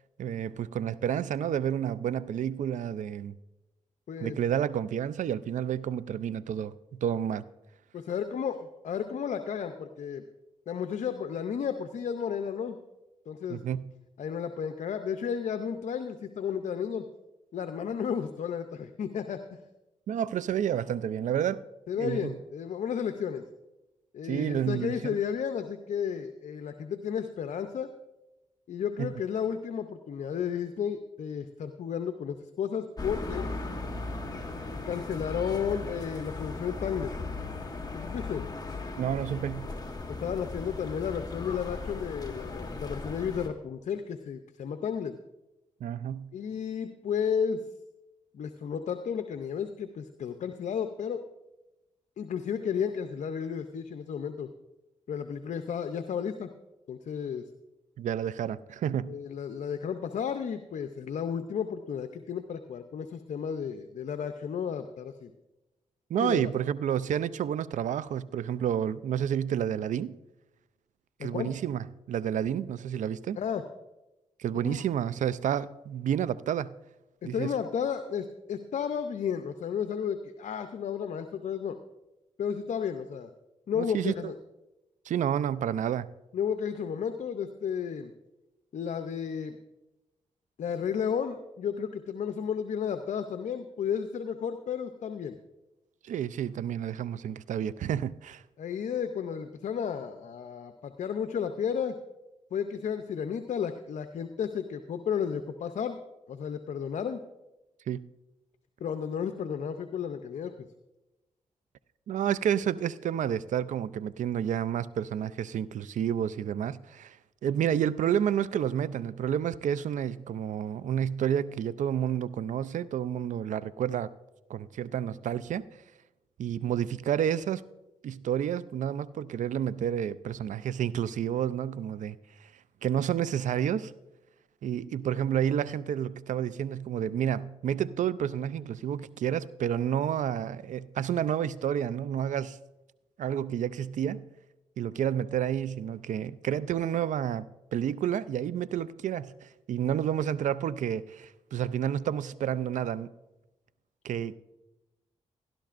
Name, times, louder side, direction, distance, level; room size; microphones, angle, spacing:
voice 1, 0.2-3.3 4.2-6.8 7.0-7.4 13.5-13.9 20.1-21.6 22.0-22.3 24.2-25.2 29.0-29.1 39.0-39.7 45.8-46.3 58.0-59.2 66.1-70.2 71.2-73.4 74.4-76.8 77.2-77.5 83.7-84.3 85.1-86.1 96.0-98.4 107.9-108.0 112.1-117.2 117.4-124.1 124.5-125.7 126.4-127.6 128.0-132.5 132.8-133.9 134.6-142.6 143.2-144.3 144.8-153.1 154.0-154.3, right 9 dB, 75° right, 0.4 m, -30 dB
voice 2, 7.9-10.2 10.7-12.8 13.3-13.6 14.2-17.1 17.5-19.6 21.9-23.4 24.1-27.9 28.7-33.5 34.9-37.1 37.9-38.5 40.2-45.2 46.3-47.6 48.3-51.2 52.2-54.5 55.1-56.5 56.9-57.4 59.1-65.3 66.2-66.5 71.2-71.5 73.4-73.6 74.5-74.8 77.2-81.8 82.4-83.3 83.7-84.3 86.3-88.1 88.7-89.6 90.6-95.4 98.6-101.9 102.5-106.0 106.3-107.2 108.8-110.7, left 7 dB, 70° left, 0.6 m, -33 dB
sound 1, 33.0-43.5, left 3 dB, 30° left, 1.7 m, -37 dB
17.5 x 11.5 x 2.5 m
cardioid pair, 55°, 13 cm